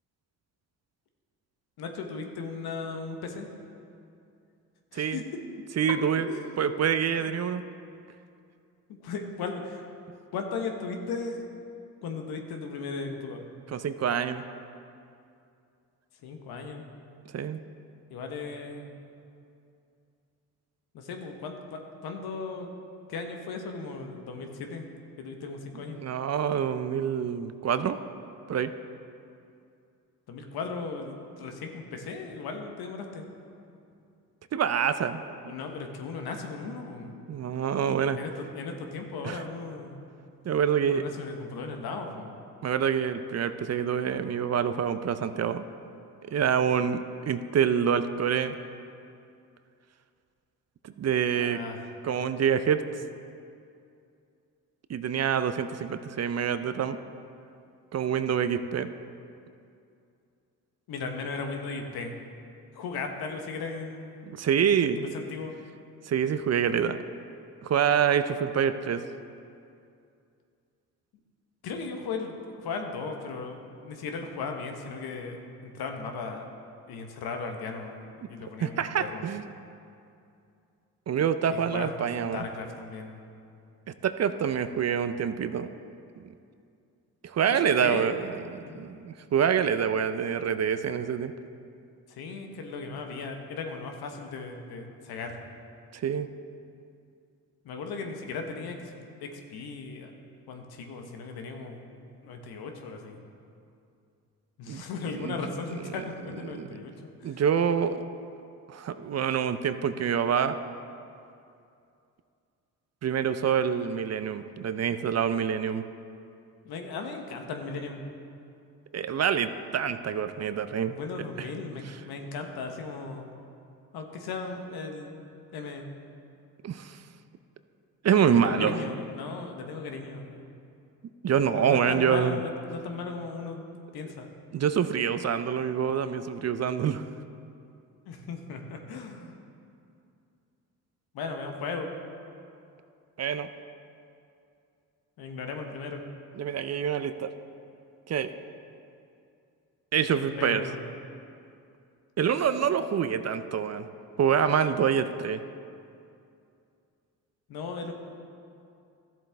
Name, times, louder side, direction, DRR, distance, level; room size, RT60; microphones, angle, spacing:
voice 1, 1.8-3.5 4.9-5.4 6.2-6.6 7.2-7.3 9.0-9.9 10.3-11.5 12.0-13.4 16.2-16.9 18.1-18.9 20.9-22.7 23.1-24.9 25.2-26.0 30.3-33.2 35.4-37.2 38.1-40.0 40.9-42.3 51.3-51.8 60.9-62.1 62.7-64.3 65.1-65.5 71.6-76.5 76.9-79.2 81.5-83.2 87.5-88.1 88.6-88.9 92.1-95.4 97.6-98.9 99.2-100.1 100.5-103.2 104.6-107.4 116.6-118.0 120.9-123.3 123.9-125.9 128.3-130.4 131.5-134.3 138.1-139.4 141.1-141.9 145.2-146.0 150.0-150.8 157.5-157.9, left 4 dB, 70° left, 4 dB, 1.1 m, -37 dB
voice 2, 5.8-6.3 6.6-7.6 13.7-14.4 17.3-17.6 26.0-28.0 28.5-28.7 34.5-35.2 37.3-38.2 39.2-39.4 40.4-41.0 42.6-45.6 46.3-48.5 51.0-51.6 52.0-52.8 54.9-57.0 57.9-58.9 64.3-65.1 66.1-67.0 67.6-69.0 78.6-79.5 81.1-82.4 84.0-85.7 87.2-88.4 88.8-91.3 95.9-96.3 104.7-104.8 105.2-105.4 106.5-106.7 107.2-108.0 108.7-110.6 113.0-115.8 118.9-120.9 121.4-121.5 126.6-127.0 128.0-128.8 131.2-132.4 134.5-137.0 143.2-143.5 146.4-147.3 148.1-148.3 149.9-150.6 152.2-153.9 154.2-155.4, right 8 dB, 45° right, 11 dB, 0.5 m, -26 dB
13.0 x 7.5 x 3.4 m, 2.5 s
supercardioid pair, 55°, 38 cm